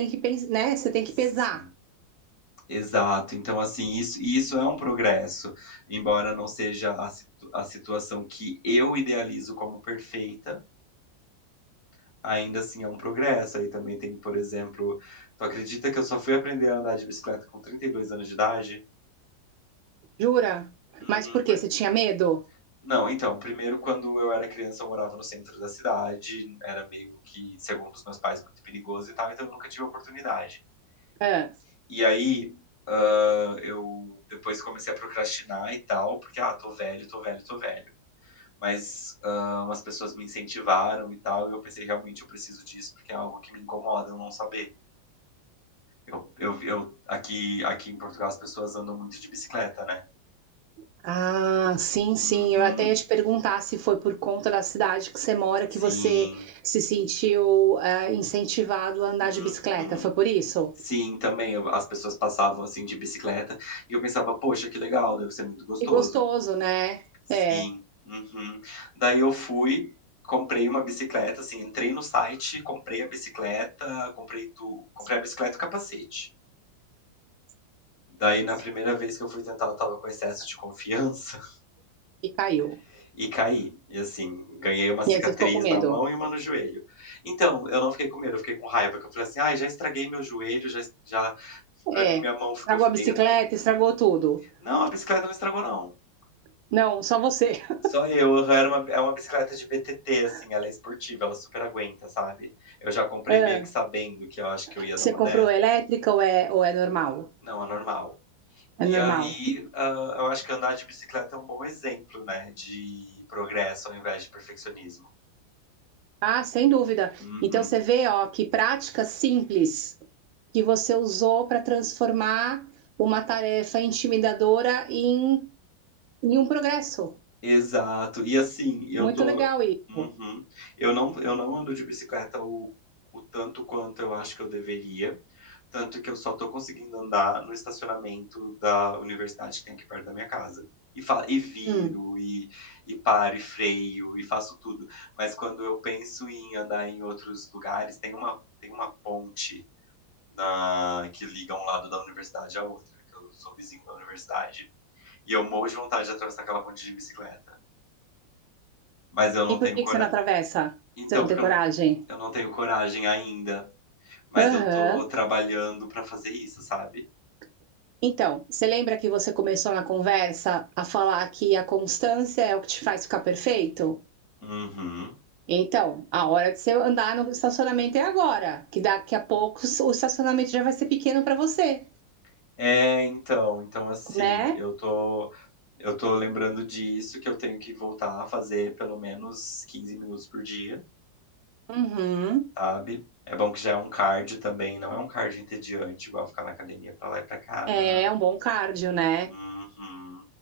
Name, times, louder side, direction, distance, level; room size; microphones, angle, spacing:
voice 1, 0.0-1.6 20.2-20.7 21.1-22.4 31.2-31.5 51.0-60.8 65.8-67.0 67.3-67.7 82.2-82.8 85.1-86.0 91.9-92.2 92.7-94.4 96.7-97.8 103.3-103.7 104.8-107.3 108.8-109.5 116.2-119.9 120.5-122.7 123.0-125.5 126.2-127.1 129.0-130.1 141.7-141.9 159.5-160.7 161.1-162.0 164.4-165.0 168.0-174.0 175.5-181.8 184.1-184.6 191.7-192.4 197.7-199.3, right 11 dB, 85° right, 1.4 m, -24 dB
voice 2, 2.7-10.6 12.2-18.8 21.0-21.6 22.8-30.6 31.9-32.6 32.9-37.8 38.4-44.7 46.1-50.0 52.2-52.9 55.8-56.4 59.2-60.1 60.9-66.2 67.5-67.8 68.1-69.9 70.3-76.3 78.2-81.5 83.2-91.6 91.9-93.3 94.6-95.9 97.9-105.5 107.5-108.2 108.9-115.0 117.2-117.7 127.4-129.4 129.9-132.7 133.3-140.6 141.0-149.6 150.4-152.8 153.1-154.6 155.0-157.4 159.1-160.1 161.0-161.5 162.1-163.7 164.1-167.0 174.4-175.1 182.6-185.5 185.8-190.8 192.6-193.0 193.3-198.0 199.3-200.2, left 2 dB, 50° left, 2.0 m, -29 dB
4.5 x 3.1 x 2.3 m
omnidirectional pair, 2.1 m